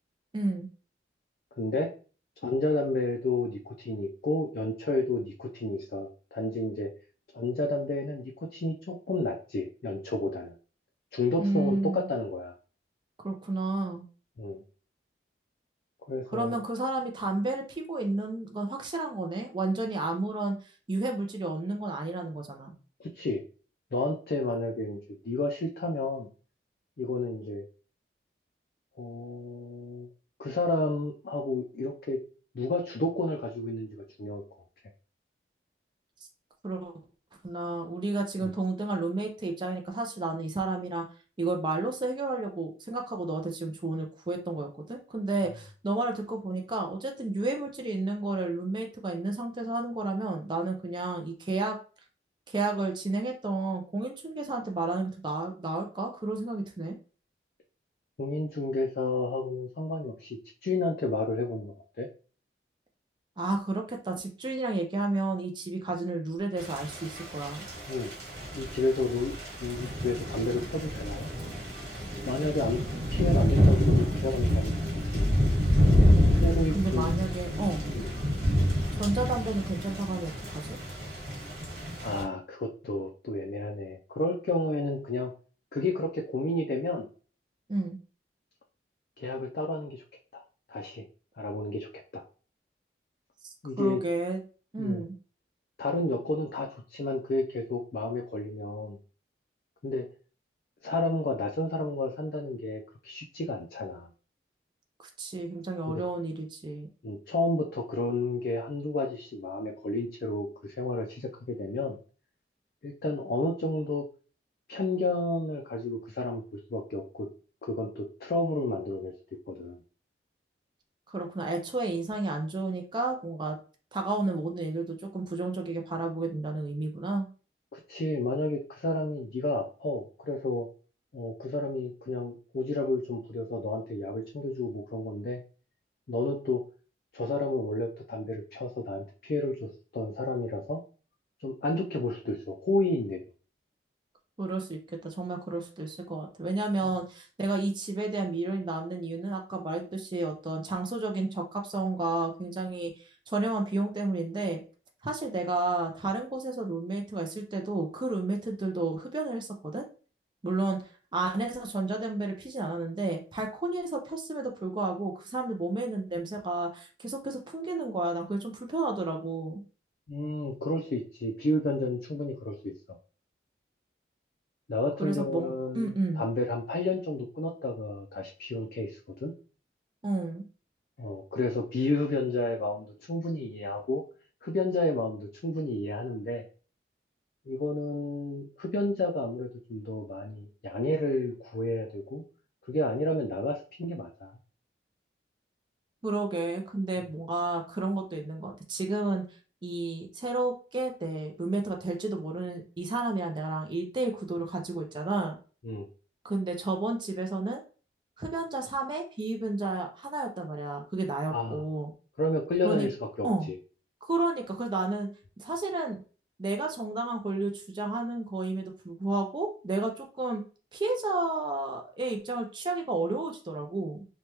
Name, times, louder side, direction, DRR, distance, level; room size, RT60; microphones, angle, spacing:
voice 1, 0.3-0.7 11.4-12.1 13.2-14.0 16.3-20.6 20.9-22.7 36.6-36.9 37.4-41.1 41.4-51.8 52.5-56.9 63.4-67.6 76.7-77.8 78.9-80.8 87.7-88.0 93.4-94.4 94.7-95.2 105.2-106.9 121.1-123.6 123.9-127.3 144.4-154.6 155.0-159.8 160.4-160.8 161.1-169.6 175.0-176.2 180.0-180.4 196.0-199.2 199.6-205.4 206.2-207.6 208.2-211.9 212.6-212.9 213.2-213.5 214.1-215.1 215.4-216.0 216.4-220.4 220.7-224.0, right 2 dB, 25° right, 2 dB, 0.4 m, -31 dB
voice 2, 1.6-1.9 2.4-6.9 7.3-10.5 11.1-12.5 14.4-14.6 16.1-16.5 23.0-23.4 23.9-25.0 25.2-26.3 27.0-27.6 29.0-30.1 30.4-32.2 32.5-34.4 38.4-38.5 58.2-62.1 67.9-68.1 68.5-71.3 72.2-72.8 73.1-75.2 76.4-77.1 77.9-78.1 82.0-85.3 85.7-87.1 89.2-90.0 90.3-90.4 90.7-91.0 91.4-91.9 92.1-92.2 93.6-94.0 94.8-95.0 95.8-99.0 99.8-100.1 100.8-104.1 105.9-106.0 107.0-112.0 112.8-114.1 114.7-116.4 116.7-117.3 117.6-119.1 119.5-119.8 127.7-130.7 131.1-135.4 136.1-136.6 137.1-140.8 141.4-143.2 146.8-146.9 170.1-172.7 174.7-179.3 181.0-184.0 184.4-186.4 187.5-192.2 192.7-194.3 205.6-205.9 211.3-211.6 212.2-213.6, left 2 dB, 55° left, 1 dB, 0.4 m, -31 dB
Thunder / Rain, 66.6-82.2, equal, 60° right, 1.3 m, -27 dB
3.2 x 2.2 x 2.9 m, 0.36 s
head